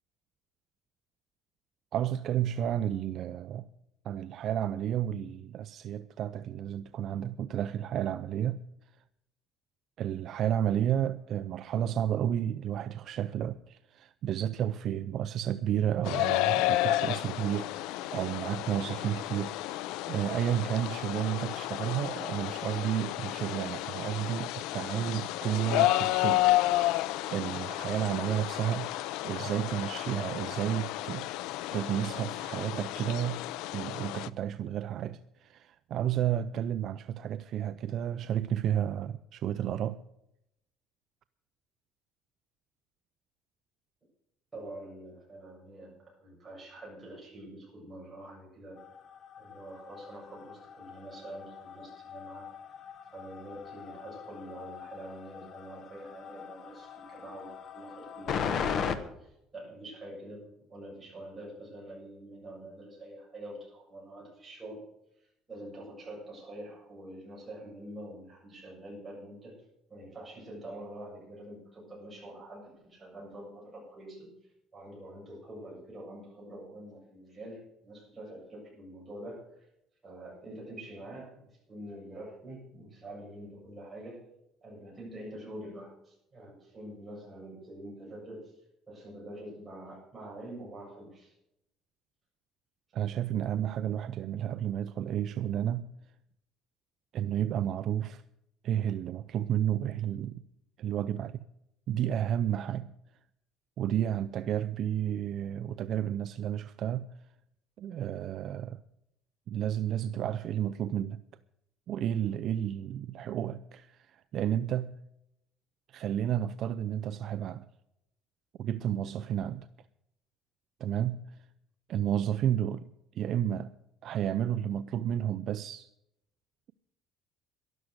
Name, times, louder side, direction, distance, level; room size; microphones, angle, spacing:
voice 1, 1.9-3.7 4.0-8.6 10.0-19.8 20.1-26.5 26.8-27.0 27.3-31.3 31.7-33.5 33.7-40.0 92.9-95.9 97.1-98.2 98.6-100.4 100.8-101.5 101.9-102.9 103.8-107.1 107.8-108.8 109.5-111.2 111.9-115.0 115.9-117.7 118.6-119.7 120.8-121.4 121.9-123.7 124.0-125.9, right 10 dB, 50° right, 0.4 m, -32 dB
sound 1, 16.0-34.3, left 17 dB, 80° left, 0.5 m, -31 dB
voice 2, 44.5-48.8 49.4-52.5 53.1-64.8 65.2-69.6 69.9-79.7 80.0-84.3 84.6-88.6 88.9-91.3, right 1 dB, 15° right, 7.4 m, -46 dB
sound 2, 48.8-59.0, left 7 dB, 45° left, 1.1 m, -38 dB
12.5 x 11.5 x 6.5 m
cardioid pair, 155°, 0 cm